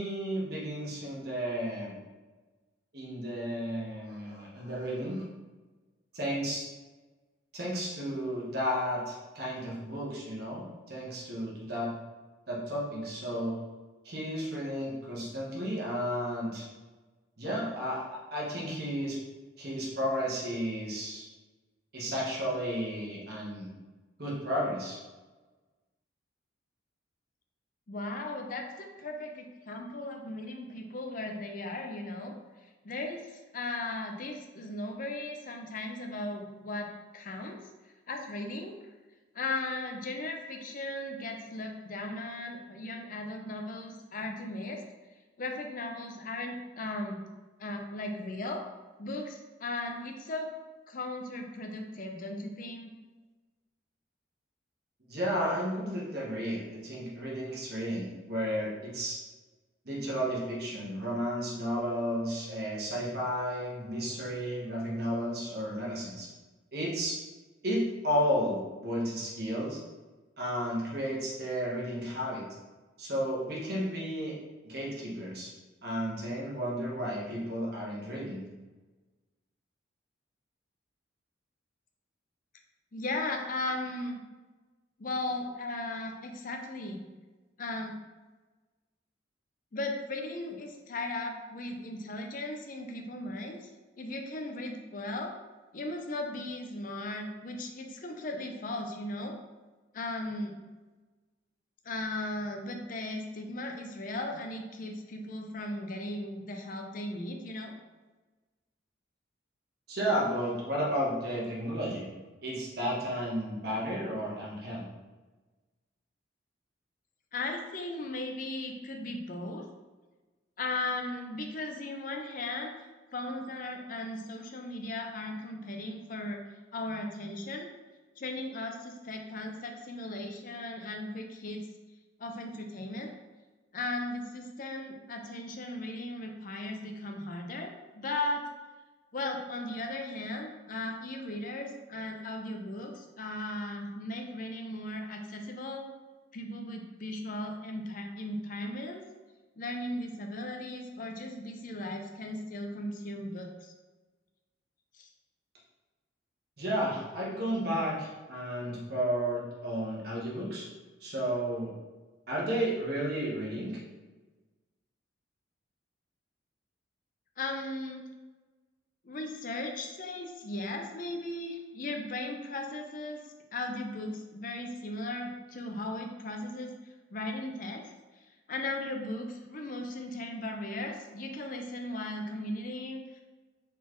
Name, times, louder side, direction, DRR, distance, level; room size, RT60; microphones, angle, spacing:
voice 1, 0.0-1.9 2.9-5.2 6.1-6.7 7.5-11.9 12.5-13.6 14.0-16.7 17.4-19.2 19.6-21.3 21.9-23.7 24.2-25.0 55.1-59.2 59.8-66.3 66.7-67.2 67.6-69.8 70.4-72.4 73.0-74.3 74.6-75.5 75.8-78.4 109.9-112.1 112.4-114.8 156.6-160.6 161.0-161.7 162.3-163.8, equal, 55° right, -4 dB, 1.2 m, -33 dB
voice 2, 27.9-32.3 32.8-36.9 37.1-37.6 38.1-38.8 39.3-44.8 45.4-47.2 47.6-48.6 49.0-50.5 50.9-52.9 82.9-84.2 85.0-87.0 87.6-87.9 89.7-93.7 94.0-95.3 95.7-99.4 99.9-100.6 101.8-107.7 117.3-119.6 120.6-126.4 126.7-127.7 128.2-131.6 132.2-133.1 133.7-138.4 139.1-145.8 146.3-149.0 149.6-153.7 154.9-155.1 157.5-157.7 167.4-168.0 169.0-173.2 173.5-176.7 177.1-177.9 178.5-183.2, left 2 dB, 45° left, 3 dB, 0.5 m, -37 dB
4.1 x 4.1 x 3.0 m, 1.3 s
head